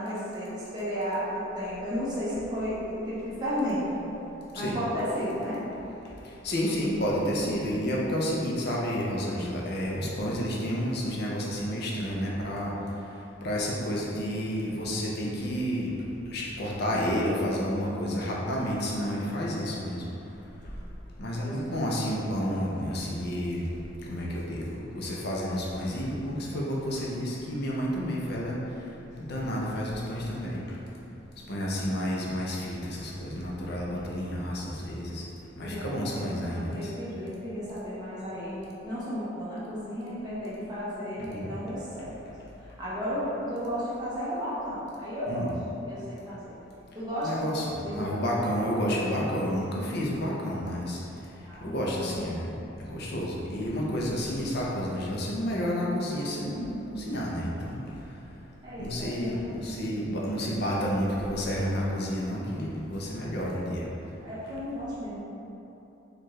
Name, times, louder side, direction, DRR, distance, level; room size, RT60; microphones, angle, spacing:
voice 1, 0.0-4.0 4.5-5.6 21.3-21.9 35.6-38.5 38.8-42.1 42.6-45.5 45.9-46.5 46.9-47.4 47.8-48.3 51.4-52.4 58.6-59.5 64.2-65.2, equal, 20° right, -10 dB, 1.0 m, -33 dB
voice 2, 6.4-12.7 13.4-15.9 16.3-20.0 21.2-23.7 24.1-24.7 24.9-28.6 29.2-30.6 31.5-35.2 35.6-36.9 41.2-41.5 45.3-45.5 47.2-51.0 51.6-52.5 52.8-57.8 58.8-63.9, equal, 55° left, -4 dB, 0.6 m, -30 dB
4.5 x 2.4 x 3.1 m, 3.0 s
head